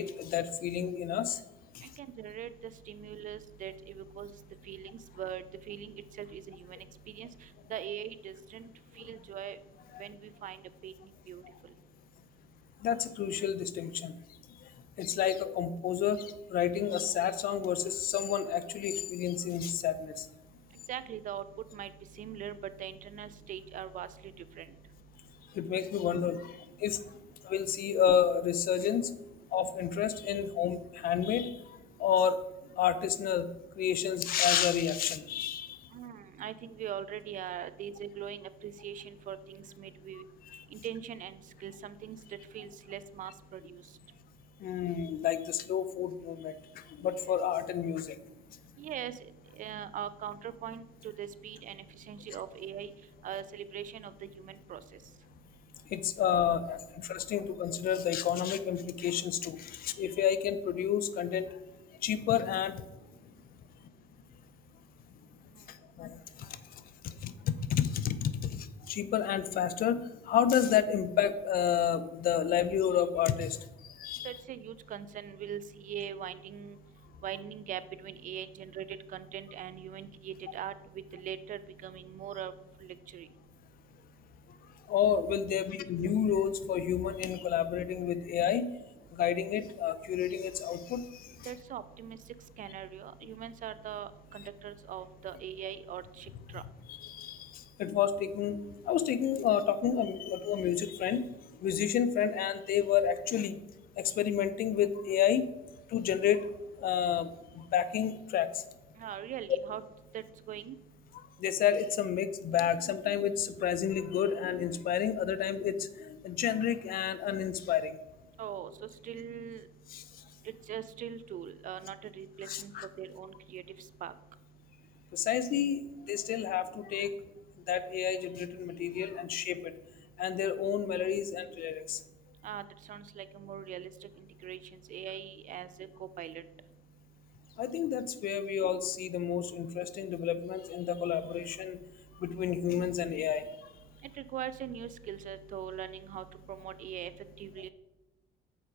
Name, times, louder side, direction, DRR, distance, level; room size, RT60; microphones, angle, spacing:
voice 1, 0.0-1.4 12.8-14.1 15.0-20.3 25.5-26.5 26.8-27.0 27.4-29.1 29.5-31.5 32.0-32.4 32.8-33.5 33.8-35.8 40.5-40.6 44.6-46.5 47.0-48.1 55.9-61.5 62.0-62.8 66.0-66.5 67.0-73.6 74.0-74.3 84.9-88.7 89.1-91.2 96.9-98.6 98.9-101.2 101.6-103.6 104.0-105.4 105.9-106.5 106.8-107.3 107.7-108.5 111.4-118.0 119.9-120.0 122.5-122.9 125.1-125.8 126.1-127.1 127.7-129.6 130.2-132.0 137.6-141.8 142.2-143.4, left 9 dB, 60° left, 13 dB, 0.6 m, -30 dB
voice 2, 2.0-2.5 2.9-4.3 4.7-4.9 5.2-6.8 7.1-7.3 7.7-8.7 9.0-9.6 10.0-10.6 10.8-10.9 11.3-11.4 20.9-21.4 21.7-21.9 22.2-22.5 22.8-24.1 24.6-24.7 35.9-40.2 40.7-42.2 42.5-43.8 48.8-49.1 49.6-52.9 53.2-54.8 74.2-76.8 77.2-80.7 81.1-82.5 82.8-83.3 91.5-92.2 92.6-96.6 109.0-109.8 110.1-110.8 118.4-118.7 119.0-119.6 120.7-122.7 123.0-123.6 124.0-124.1 132.4-132.6 132.9-133.9 134.4-134.6 134.9-136.4 144.2-147.1 147.4-147.7, right 9 dB, 50° right, 15 dB, 0.4 m, -41 dB
7.1 x 4.9 x 4.7 m, 0.94 s
cardioid pair, 110°, 17 cm